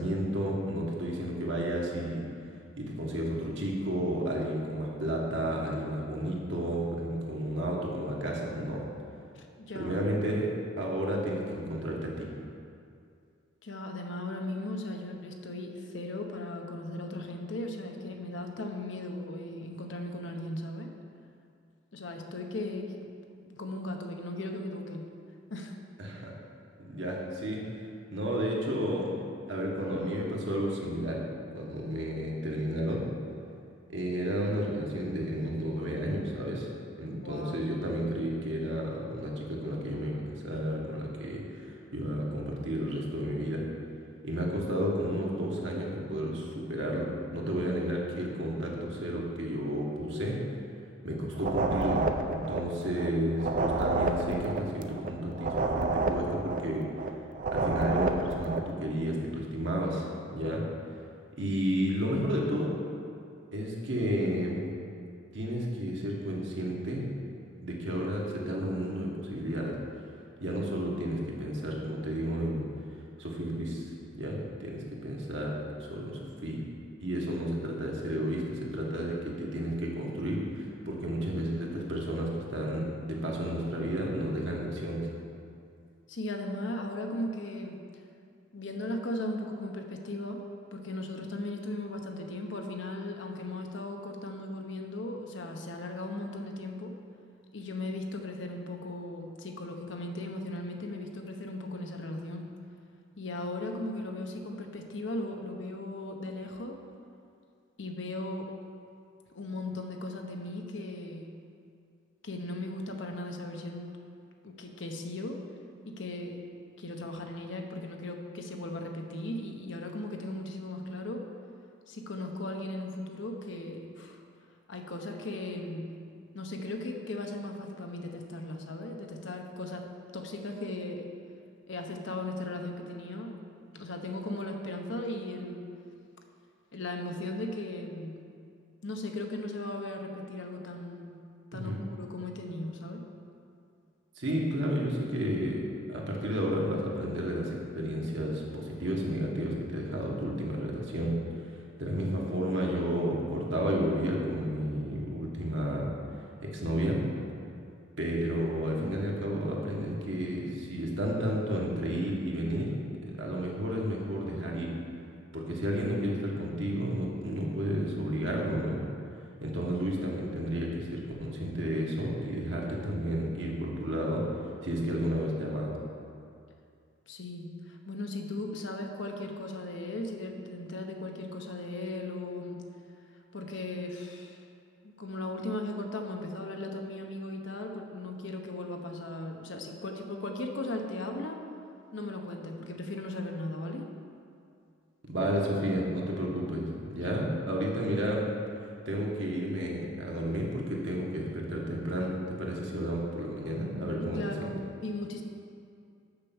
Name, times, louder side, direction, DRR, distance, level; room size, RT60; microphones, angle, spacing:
voice 1, 0.0-2.2 2.8-8.8 9.7-10.5 10.8-12.3 26.0-26.3 26.8-27.6 28.1-29.2 29.5-31.2 31.5-33.1 33.9-36.7 37.0-43.6 44.2-50.4 51.0-56.8 57.5-58.5 58.8-60.6 61.4-62.7 63.5-64.7 65.3-67.0 67.6-69.7 70.4-72.6 73.2-73.8 74.1-75.5 75.8-76.6 77.0-85.1 141.5-141.8 144.2-145.6 145.9-151.2 151.5-155.9 156.5-157.0 158.0-162.7 163.2-164.7 165.3-168.8 169.4-174.2 174.6-175.7 195.1-198.2 198.9-204.5, equal, 70° right, -2 dB, 1.5 m, -32 dB
voice 2, 9.3-10.0 13.6-20.9 21.9-23.1 23.4-25.1 25.5-25.8 37.1-37.6 86.1-87.8 88.5-90.4 90.7-97.0 97.5-102.5 103.2-106.8 107.8-108.5 109.3-111.3 112.2-114.0 114.4-115.4 115.8-116.4 116.8-121.2 121.9-124.2 124.7-126.0 126.3-129.9 130.1-131.1 131.7-133.4 133.7-135.7 136.7-138.3 138.8-141.2 141.5-143.1 144.3-144.8 177.1-182.6 183.3-184.4 184.8-191.4 191.9-193.9 204.1-205.2, left 2 dB, 70° left, 3 dB, 0.8 m, -37 dB
sound 1, 51.3-53.1 53.3-57.1 57.3-58.7, right 3 dB, 45° right, 0.5 m, -30 dB
6.7 x 5.8 x 7.1 m, 2.4 s
head